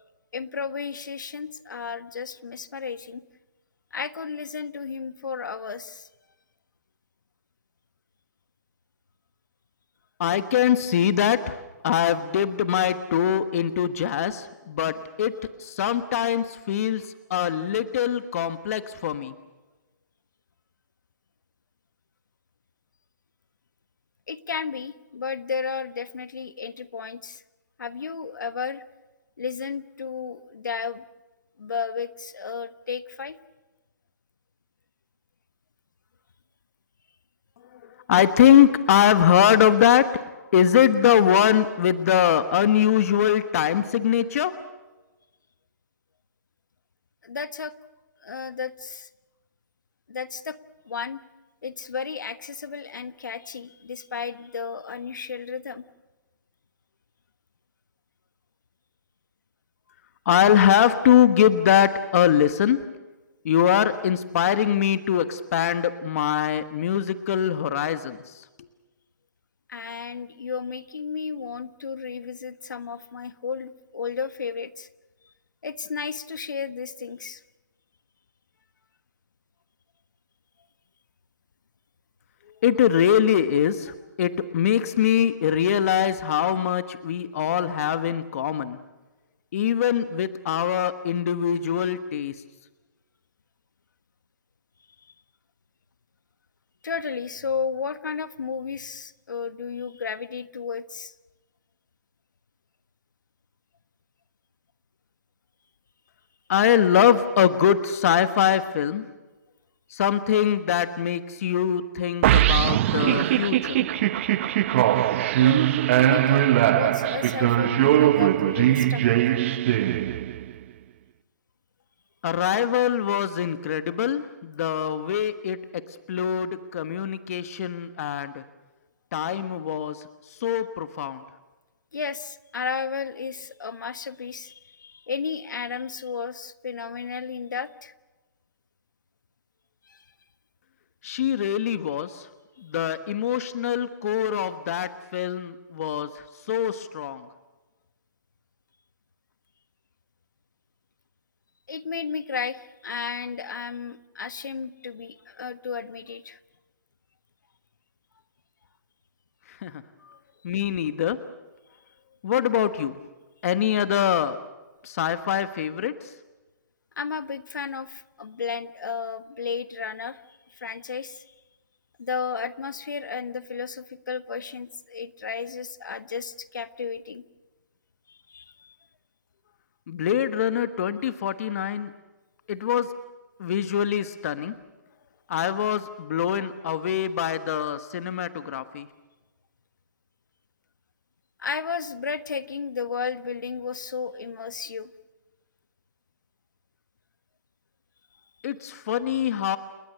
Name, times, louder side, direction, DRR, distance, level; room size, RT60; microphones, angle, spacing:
voice 1, 0.3-3.2 3.9-6.1 24.3-27.4 27.8-28.8 29.4-31.0 31.6-33.4 47.2-47.7 48.2-49.1 50.1-50.6 50.8-51.2 51.6-55.8 69.7-74.9 75.6-77.4 96.8-101.1 115.4-115.7 116.0-119.5 131.9-137.9 139.9-140.0 151.7-156.4 160.0-160.2 167.0-171.3 172.0-177.2 178.1-178.8 191.4-194.9, left 6 dB, 80° left, 13 dB, 1.4 m, -33 dB
voice 2, 10.2-11.6 11.8-15.3 15.6-17.0 17.3-19.3 38.1-40.1 40.5-44.5 60.2-62.8 63.4-68.2 82.6-88.8 89.5-92.3 106.5-109.0 109.9-113.8 122.2-125.6 126.1-128.3 129.1-130.0 130.4-131.2 141.0-142.2 142.6-146.1 146.5-147.2 159.6-159.7 160.4-161.2 162.2-162.9 163.4-164.4 164.8-165.9 179.9-181.9 182.5-182.9 183.4-184.5 185.3-188.9 198.4-199.6, left 10 dB, 50° left, 11 dB, 1.3 m, -22 dB
sound 1, 112.2-120.5, right 13 dB, 40° right, 1.0 m, -21 dB
30.0 x 20.0 x 6.8 m, 1.2 s
hypercardioid pair, 145°, 10 cm